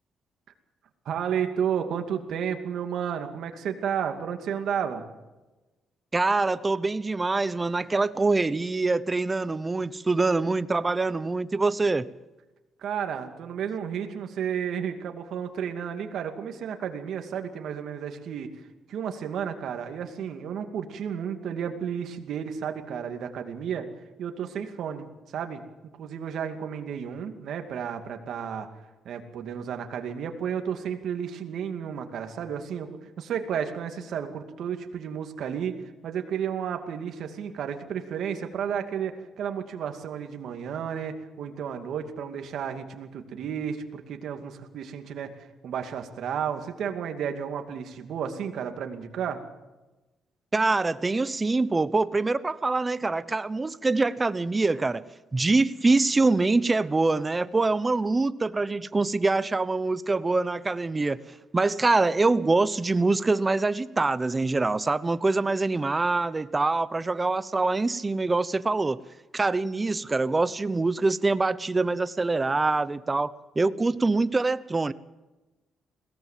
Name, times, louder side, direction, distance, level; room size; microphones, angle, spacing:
voice 1, 1.1-5.0 12.8-23.9 24.2-25.6 26.0-28.7 29.0-49.4, right 8 dB, 70° right, 2.4 m, -32 dB
voice 2, 6.1-12.1 50.5-55.0 55.3-69.0 69.3-74.9, right 3 dB, 25° right, 0.8 m, -24 dB
22.0 x 17.5 x 7.5 m
cardioid pair, 90°, 0 cm